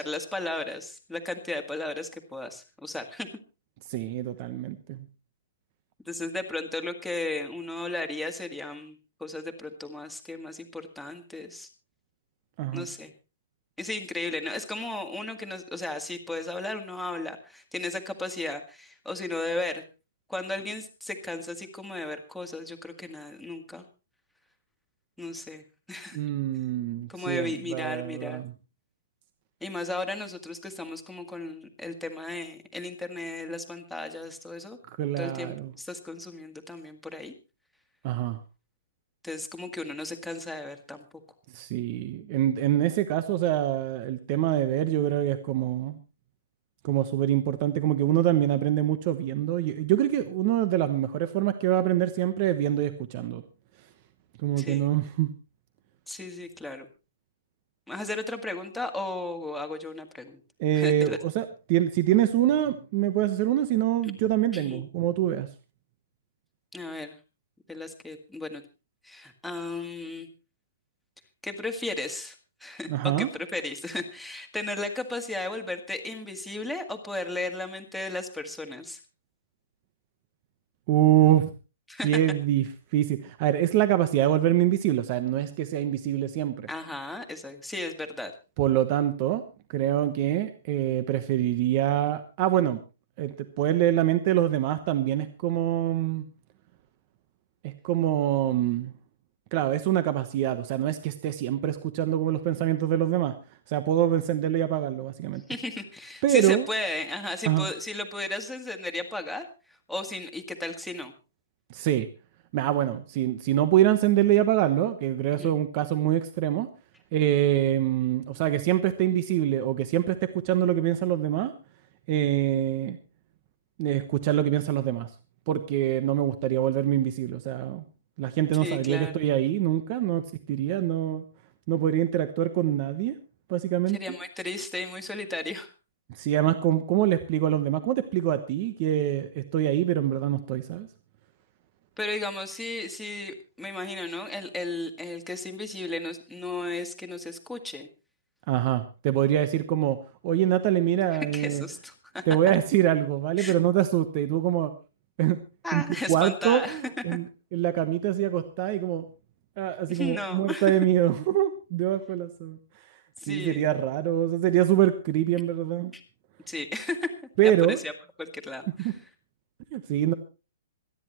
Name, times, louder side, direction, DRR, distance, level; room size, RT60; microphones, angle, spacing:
voice 1, 0.0-3.3 6.0-11.7 12.7-13.1 13.8-19.8 20.3-23.8 25.2-26.2 27.1-28.4 29.6-34.8 35.2-37.3 39.2-41.1 54.6-54.9 56.1-56.9 57.9-60.4 60.7-61.2 64.5-64.8 66.7-67.2 67.7-68.6 69.0-70.3 71.4-72.3 72.6-79.0 81.9-82.2 86.7-88.3 105.5-109.5 109.9-111.1 115.3-115.6 128.6-129.3 133.9-135.7 142.0-147.9 151.1-152.2 153.4-153.5 155.6-156.8 159.9-160.7 163.2-163.6 165.9-166.0 166.5-167.1 167.4-167.9 168.2-169.0, left 2 dB, ahead, 3 dB, 1.8 m, -35 dB
voice 2, 3.9-5.1 12.6-12.9 26.1-28.5 34.9-35.7 38.0-38.4 41.5-46.0 46.8-53.4 54.4-55.3 60.6-65.5 72.9-73.3 80.9-81.5 82.0-82.6 82.9-86.7 88.6-89.4 89.7-92.8 93.2-96.2 97.6-98.9 99.5-103.4 103.7-105.4 106.2-106.7 107.5-107.7 111.7-112.1 112.5-116.7 117.1-121.5 122.1-123.0 123.8-125.1 125.5-127.8 128.2-131.2 131.7-133.1 133.5-134.0 136.1-140.9 148.5-150.0 150.2-151.6 152.3-154.7 155.2-155.4 155.7-155.8 156.1-157.3 157.5-159.1 159.6-163.0 163.3-165.9 167.4-167.8 168.8-168.9 169.7-170.1, right 12 dB, 35° right, 11 dB, 1.1 m, -25 dB
26.5 x 10.0 x 3.1 m, 0.31 s
hypercardioid pair, 165°, 0 cm